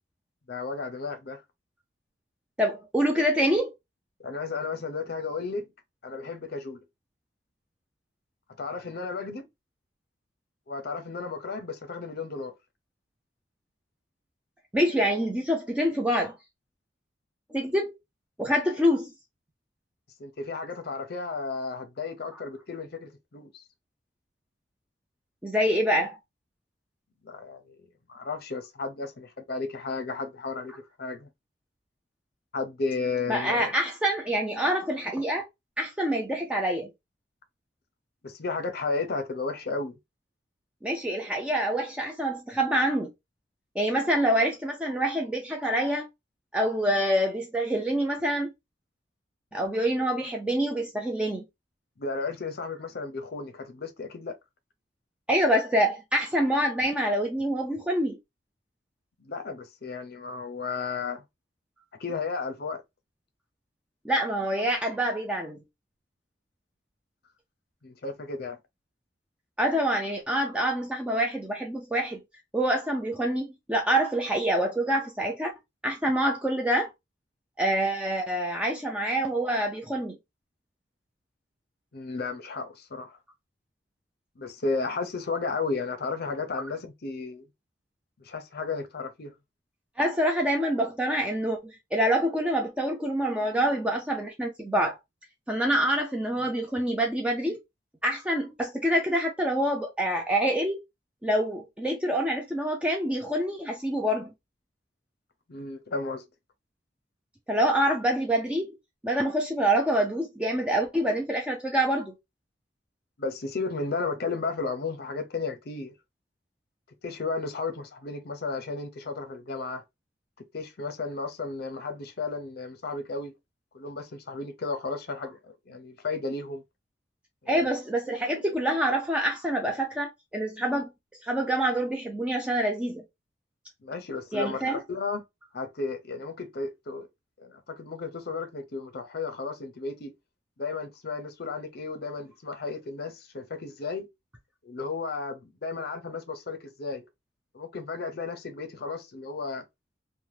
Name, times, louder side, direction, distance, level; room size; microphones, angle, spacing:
voice 1, 0.5-1.4 4.2-5.6 6.0-6.8 8.6-9.5 10.7-12.5 20.2-23.6 27.2-27.8 28.1-30.7 31.0-31.3 32.5-33.7 38.2-40.0 52.0-54.3 59.2-61.2 62.0-62.8 67.8-68.6 81.9-83.2 84.4-87.4 88.2-89.3 105.5-106.2 113.2-115.9 117.0-119.8 120.5-123.3 123.7-126.6 127.4-127.7 133.8-135.2 135.5-137.1 137.4-140.1 140.6-144.0 144.6-147.0 147.5-149.6, left 4 dB, 55° left, 0.7 m, -33 dB
voice 2, 2.6-3.7 14.7-16.4 17.5-18.0 18.4-19.1 25.4-26.2 33.3-35.4 35.8-36.9 40.8-43.1 43.8-46.1 46.5-48.5 49.5-51.4 55.3-58.2 64.0-65.6 69.6-72.2 72.5-75.5 75.8-76.9 77.6-80.2 90.0-95.0 95.5-97.6 98.0-100.8 101.2-104.3 107.5-108.8 109.0-112.1 127.5-130.9 131.2-133.0 134.3-134.8, right 1 dB, 5° right, 0.5 m, -26 dB
3.3 x 2.2 x 2.7 m
head